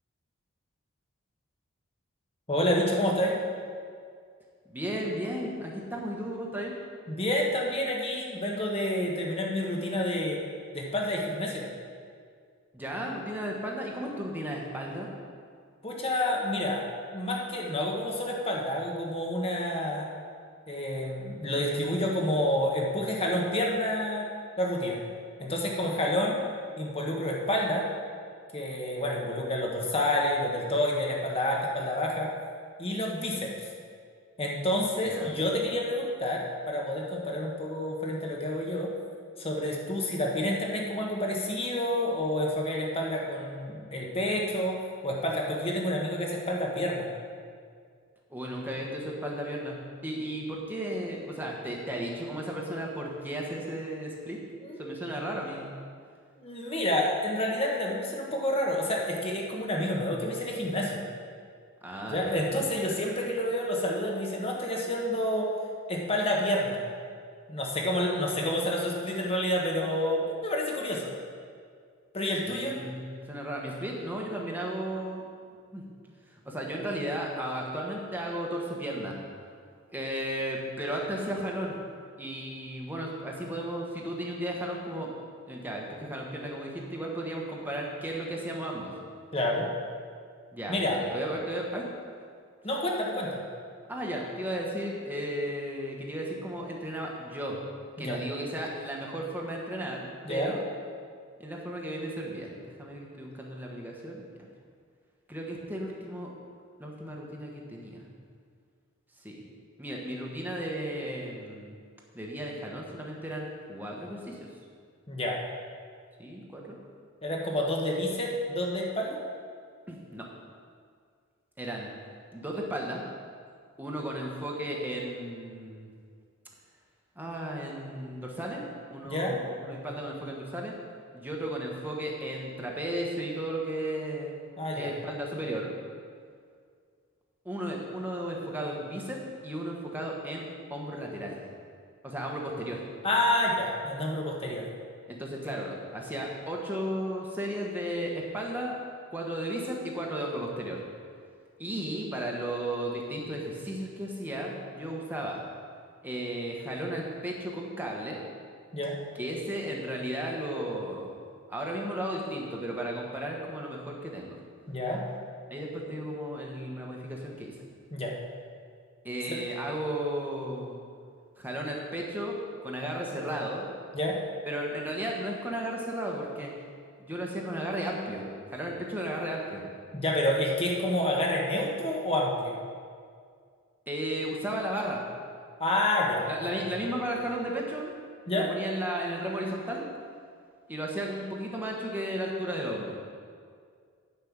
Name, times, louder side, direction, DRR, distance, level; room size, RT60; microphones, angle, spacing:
voice 1, 2.5-3.3 7.1-10.4 10.7-11.6 15.8-16.9 17.1-20.1 20.7-24.3 24.6-25.0 25.4-26.4 26.8-27.8 28.5-32.3 32.8-33.5 34.4-38.9 39.4-44.7 45.0-47.1 54.6-55.2 56.4-61.0 62.1-65.5 65.9-66.8 67.5-71.1 72.1-72.7 89.3-89.7 90.7-91.0 92.6-93.4 98.0-98.2 100.2-100.5 115.1-115.4 117.2-119.2 129.0-129.3 134.6-134.9 143.0-144.6 158.7-159.0 164.7-165.0 167.9-168.1 169.3-169.4 173.9-174.1 179.9-182.6 185.6-186.7 188.3-188.5, left 1 dB, 30° left, -1 dB, 1.4 m, -29 dB
voice 2, 4.6-6.7 12.7-15.1 35.0-35.4 48.3-49.8 50.0-54.4 54.8-55.7 61.8-62.4 72.4-75.2 75.7-75.8 76.3-79.2 79.9-81.8 82.2-85.1 85.5-88.9 90.5-91.9 92.7-92.8 93.9-97.6 98.0-100.6 101.4-104.2 105.3-106.3 106.8-108.1 109.2-109.4 109.8-111.8 112.1-114.5 116.2-116.8 119.9-120.3 121.6-121.9 122.3-123.0 123.8-125.9 127.2-128.6 128.9-130.7 131.1-134.4 134.7-135.7 137.4-141.4 142.0-142.8 145.1-148.7 149.1-150.8 151.6-155.4 156.0-158.2 159.1-161.1 161.5-164.4 165.5-167.5 169.0-170.8 171.4-172.4 172.6-173.7 174.4-176.5 177.0-179.6 183.9-185.0 186.2-188.0 188.3-189.8 190.7-192.9, right 1 dB, 10° right, -1 dB, 1.3 m, -34 dB
9.9 x 5.5 x 7.3 m, 2.1 s
head